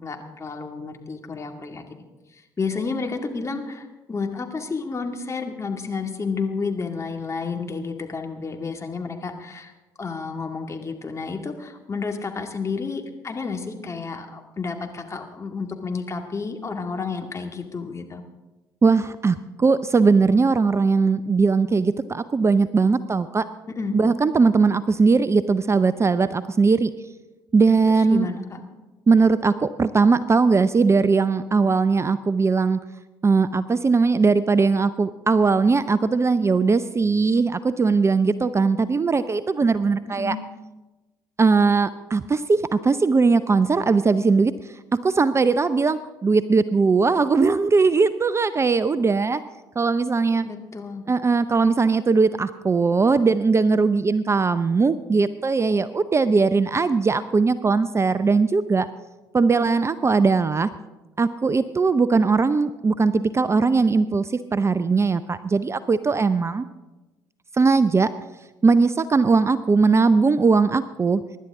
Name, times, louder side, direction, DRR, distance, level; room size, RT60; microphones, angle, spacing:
voice 1, 0.0-1.9 2.3-9.7 10.0-18.2 23.8-24.0 27.9-28.6 40.1-40.4 50.4-51.0, left 4 dB, 30° left, 3 dB, 2.1 m, -31 dB
voice 2, 18.8-23.4 23.9-26.9 27.5-28.3 29.1-32.8 33.2-40.4 41.4-44.8 45.0-49.4 49.8-50.5 51.1-58.9 59.3-60.7 61.2-66.6 67.6-68.1 68.6-71.2, right 4 dB, 25° right, 14 dB, 0.6 m, -19 dB
24.5 x 11.0 x 3.7 m, 1.1 s
hypercardioid pair, 55°, 10 cm